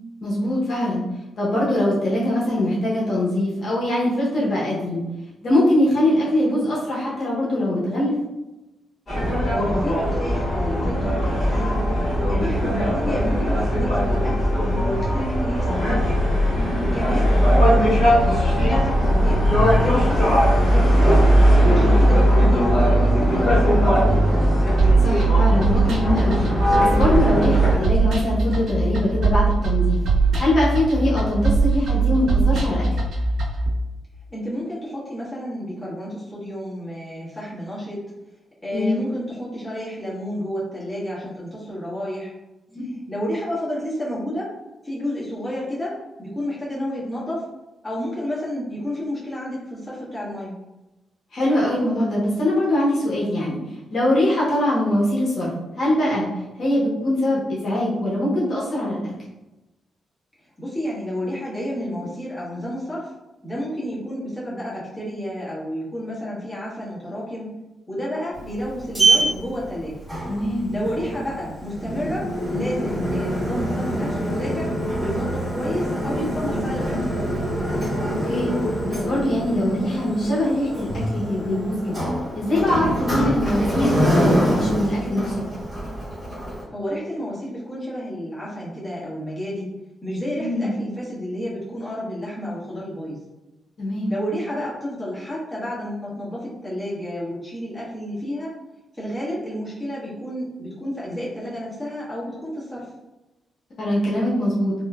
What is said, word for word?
مضبوط فعلًا. طب برضه لو التلاجة مثلًا محتاجة تنضيف أو يعني الفلتر بقى قديم، ده ممكن يخلّي الأكل يبوظ أسرع حتى لو برضه لو متغلف؟ هو في أحيان كتير بتبقى الفلاتر لمّا تيجي تعملي تنضيف الأكل كمان صح فعلًا نقطة مهمة أوي. بس برضه لو ريحة التلاجة مثلًا فضلت غريبة كده بعد التنضيف، هل بقى في طريقة تمتص الريحة دي وما تأثرش على الأكل؟ أنتِ ممكن تحطّي مثلًا بيكربونات الصوديوم، آه، فحم نشِط، آآ جميل. ممكن تحطّي شرايح ليمون جوّه التلاجة عشان تمتص الروايح. اهم. لو الريحة بقى فضلت لسه موجودة، في جزء صغير كده بيكون محتاج إن هو يتنضّف، أو ممكن مثلًا يكون في مشكلة عندِك في الصرف بتاع المَيّة. حلو أوي الموضوع ده، بس أنا برضه عندي سؤال يعني، لو الريحة طالعة من مواسير الصرف، هل بقى هي بتكون سبب إزعاج والّا ممكن تأثر على الأكل؟ بُصّي، يعني لو الريحة جاية من المواسير أو نظام الصرف، ده ممكن يكون بسبب بقى بكتيريا أو يكون مثلًا في عفن متراكم، وده بقى بيلوث الجو جوّه التلاجة. تمام. لو الريحة بقى مستمرة، لازم آآ نظام الصرف نفسه يتراجع ويتنضّف كويس أو يتصلّح بقى لو كان في تلوث. أوكي، بس برضه يعني لو الريحة مش شبه ريحة الأكل اللي بيبوظ كده، إزاي بقى أعرف إن هي من المواسير مش من الأكل نفسه؟ هو ريحة المواسير بتكون شبه العفن كده أو المجاري، مش زي ريحة إمم. الأكل الفاسد اللي هي بتكون أقرب للحمة أو الخضار البايظ. تمام. لو الريحة بقى بتفضل حتى بعد ما تنضّفي التلاجة وتشيلي الأكل اللي فيها، في الغالب المشكلة بيكون بتكون في أجزاء التلاجة نفسها أو بتكون في الصرف. فعلًا كلامِك مضبوط.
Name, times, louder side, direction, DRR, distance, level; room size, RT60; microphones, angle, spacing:
voice 1, 0.2-1.0 1.4-5.0 5.4-8.1 16.5-16.9 21.6-21.8 25.0-26.4 26.8-30.0 30.4-32.9 38.7-39.0 42.7-42.9 51.3-53.6 53.9-56.3 56.6-59.1 70.3-70.8 78.2-78.5 78.8-82.1 82.3-85.4 90.4-90.8 93.8-94.2 103.8-104.7, left 1 dB, 55° left, -6 dB, 0.8 m, -22 dB
sound 1, 9.1-27.8, equal, 35° left, 1.3 m, -18 dB
voice 2, 9.4-12.0 12.3-16.2 16.8-19.5 19.8-21.3 21.7-24.6 34.3-38.1 38.6-42.3 43.1-44.5 44.8-47.5 47.8-50.5 60.6-63.1 63.4-67.6 67.9-70.0 70.7-74.7 75.0-77.5 86.7-89.7 90.0-93.2 94.1-98.6 98.9-102.9, equal, 10° left, -9 dB, 1.1 m, -30 dB
sound 2, 24.8-33.7, right 4 dB, 65° right, 0.4 m, -21 dB
Sliding door, 68.4-86.6, right 1 dB, 5° right, 1.4 m, -25 dB
3.0 x 2.1 x 2.3 m, 1.0 s
cardioid pair, 115°, 0 cm